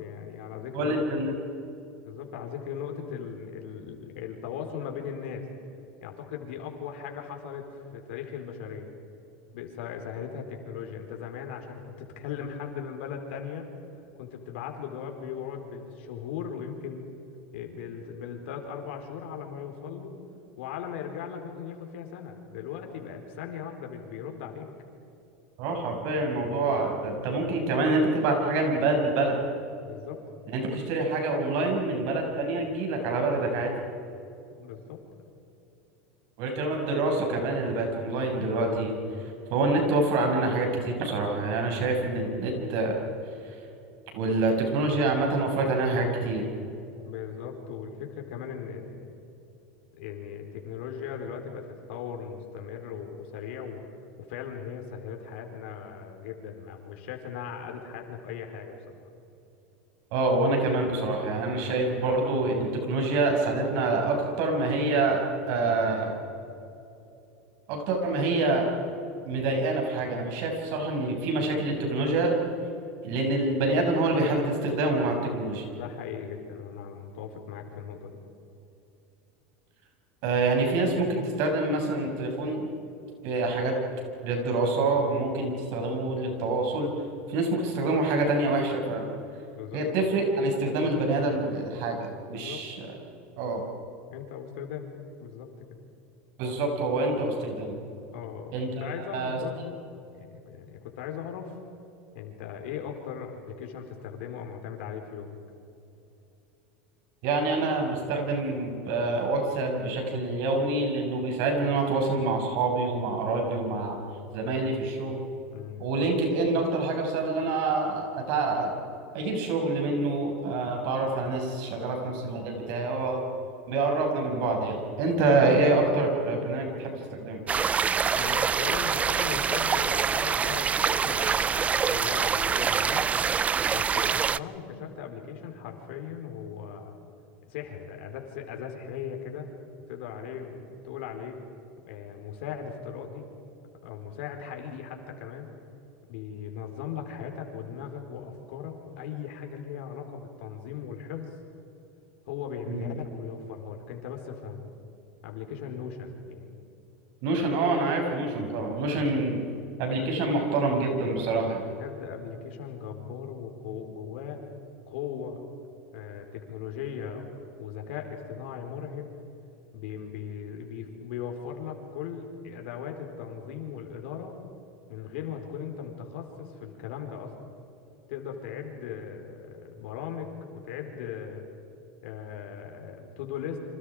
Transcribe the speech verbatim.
يعني على ذكر ولا نقطة انت؟ بالظبط، على ذكر نقطة ال... ال... التواصل ما بين الناس، يعني أعتقد دي أقوى حاجة حصلت في تاريخ البشرية، ب- س- سهلتها التكنولوجيا. أنت زمان عشان تتكلم حد من بلد تانية كنت بتبعت له جواب بيقعد بالشهور، ويمكن بال- بالتلات أربع شهور على ما يوصل له، وعلى ما يرجع لك ممكن ياخد فيها سنة. دلوقتي بقى في ثانية واحدة بي- بيرد عليك. اه حرفيا الموضوع ده، انت ممكن كمان انت تبعت حاجه من بلد لبلد. بالظبط. يعني انت تشتري حاجه اونلاين من بلد تانية تجيلك على بلدك عادي. بالظبط. وغير كده الدراسه كمان اللي بقت اونلاين دلوقتي، فهو النت وفر علينا حاجات كتير بصراحه. يعني انا شايف ان النت والتكنولوجيا عامه وفرت علينا حاجات كتير. بالظبط، والفكرة كمان إن يعني التكنولوجيا دلوقتي بقت في تطور مستمر وسريع، و- وفعلا هي سهلت حياتنا جدا، ما- مش شايف انها عقدت حياتنا في اي حاجه بصراحه. اه وانا كمان بصراحه، يعني انا شايف برضو ان التكنولوجيا ساعدتنا اكتر ما هي آه، اكتر ما هي مضايقانا في حاجه. انا مش شايف صراحه ان في مشاكل للتكنولوجيا، لان البني ادم هو اللي بيحدد استخدامه مع التكنولوجيا. ده حقيقي جدا، انا متوافق معاك في النقطه دي. آه، يعني في ناس ممكن تستخدم مثلا التليفون في حاجات للدراسة، ممكن تستخدمه للتواصل، في ناس ممكن تستخدمه حاجة تانية وحشة. فهي بالظبط. بتفرق عن استخدام البني آدم للحاجة، بالظبط، مش اه انت واستخدامك بالظبط كده. بالظبط، هو انت واستخدامه. اه انت كنت عايز اعرف آه برضو، يعني يعني كنت عايز اعرف انت ايه اكتر ابلكيشن بتستخدمه او معتمد عليه في يومك؟ يعني انا بستخدم آه واتساب بشكل يومي، لانه بيساعدني ان انا اتواصل مع اصحابي ومع قرايبي ومع زمايلي في الشغل. مم. ولينكد ان اكتر حاجه بسبب ان انا أتع... اجيب شغل منه، آه، اتعرف على ناس شغاله في نفس المجال بتاعي. هو بيقربنا من بعض. يعني انت ايه اكتر برنامج بتحب تستخدمه؟ بالنسبه لي انا اعتقد الفيسبوك بصراحه، فكره ال- الاعلانات. بس مؤخرا اكتشفت ابلكيشن حرفيا هو سحر، اداه س- اداه سحريه كده، تقدر عليه تقول عليه آه، مساعد افتراضي او مساعد حقيقي حتى كمان، بينظم لك حياتك ودماغك وافكارك، اي حاجه ليها علاقه بالتنظيم والحفظ هو بيعملها لك ويوفرها لك، انت بس افهمه. ابلكيشن نوشن اكيد. نوشن، اه انا عارف نوشن طبعا. نوشن ابلكيشن محترم جدا بصراحه. بجد ابلكيشن جبار، وجواه قوة آه، تكنولوجية وذكاء اصطناعي مرعب، بي بي بي بيوفر لك كل أدوات التنظيم والإدارة من غير ما تكون أنت متخصص في الكلام ده أصلا. تقدر تعد آه، برامج، وتعد تو دو ليست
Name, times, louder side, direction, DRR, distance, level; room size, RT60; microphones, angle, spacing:
voice 1, 0.0-1.1 2.0-5.5 6.0-7.7 7.9-8.9 9.5-13.7 14.2-17.1 17.5-20.2 20.6-24.7 29.8-30.2 34.5-35.0 47.0-49.3 50.0-53.8 54.3-59.0 75.8-78.2 89.6-89.8 92.3-92.6 94.1-94.9 95.2-95.5 98.1-98.5 98.8-101.5 102.1-105.4 115.5-116.0 128.2-133.1 133.7-137.0 137.5-139.5 139.9-141.4 141.8-143.3 143.8-145.5 146.1-151.3 152.3-154.7 155.2-156.7 158.9-159.1 161.6-164.4 164.9-165.4 165.9-167.3 167.6-169.1 169.7-174.4 174.9-177.6 178.1-181.4 182.0-183.6, left 8 dB, 75° left, 3 dB, 4.4 m, -38 dB
voice 2, 0.7-1.3 25.6-29.4 30.5-33.7 36.4-39.0 39.5-43.0 44.1-46.4 60.1-66.2 67.7-68.7 69.2-72.4 73.0-75.7 80.2-82.7 83.2-83.7 84.2-86.9 87.3-89.1 89.7-92.9 93.4-93.6 96.4-97.8 98.5-99.4 107.2-114.0 114.3-115.2 115.8-118.7 119.1-123.2 123.7-127.4 152.7-152.9 157.2-159.4 159.8-161.7, right 2 dB, 65° right, 2 dB, 6.7 m, -26 dB
Relaxing Mountains Rivers Streams Running Water, 127.5-134.4, right 6 dB, 20° right, 0.4 m, -25 dB
28.5 x 26.5 x 5.0 m, 2.8 s
supercardioid pair, 115°, 6 cm